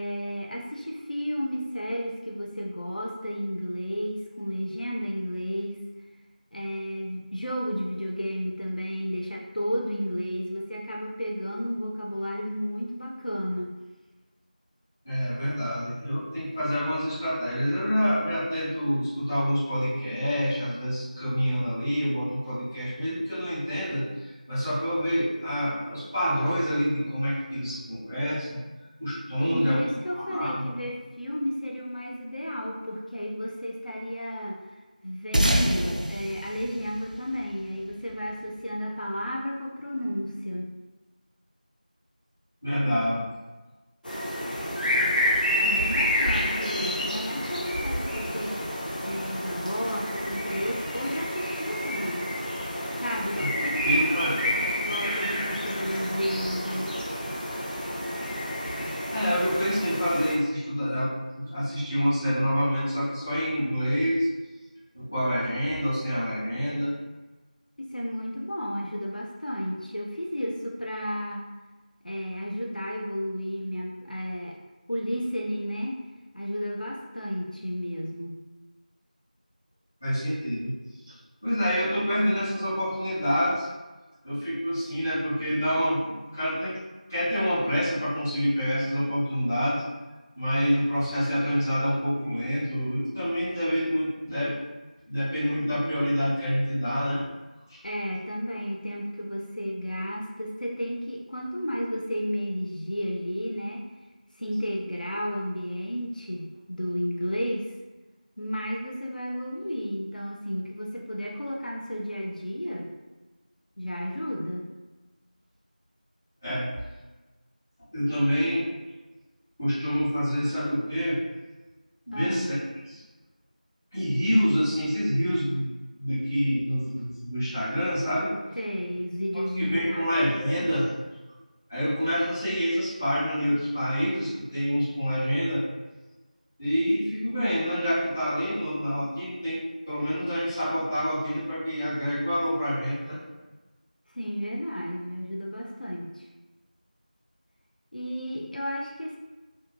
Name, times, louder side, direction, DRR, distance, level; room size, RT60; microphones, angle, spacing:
voice 1, 0.0-5.8 6.5-13.8 29.4-34.6 35.0-40.7 45.5-48.6 49.0-52.3 53.0-57.0 67.8-71.4 72.0-74.6 74.9-76.0 76.3-78.4 97.8-103.9 104.4-107.7 108.4-112.9 113.8-114.7 122.1-122.5 128.6-130.1 144.1-146.3 147.9-149.2, equal, 70° left, -2 dB, 0.5 m, -32 dB
voice 2, 15.0-28.6 29.0-29.8 30.3-30.7 42.6-43.3 53.3-54.6 59.1-64.3 64.9-66.9 80.0-80.7 81.0-81.2 81.4-83.7 84.2-86.8 87.1-89.8 90.4-94.6 95.1-97.2 97.7-97.8 116.4-116.6 117.9-118.7 119.6-121.2 122.1-122.6 122.9-123.0 123.9-125.7 126.0-128.3 129.6-130.9 131.7-135.6 136.6-139.6 139.9-143.2, equal, 15° left, -15 dB, 0.8 m, -27 dB
sound 1, 35.3-38.1, equal, 65° right, 0.4 m, -27 dB
sound 2, 44.0-60.3, equal, 85° left, 0.9 m, -29 dB
2.6 x 2.2 x 2.7 m, 1.2 s
figure-of-eight pair, 180°, 5 cm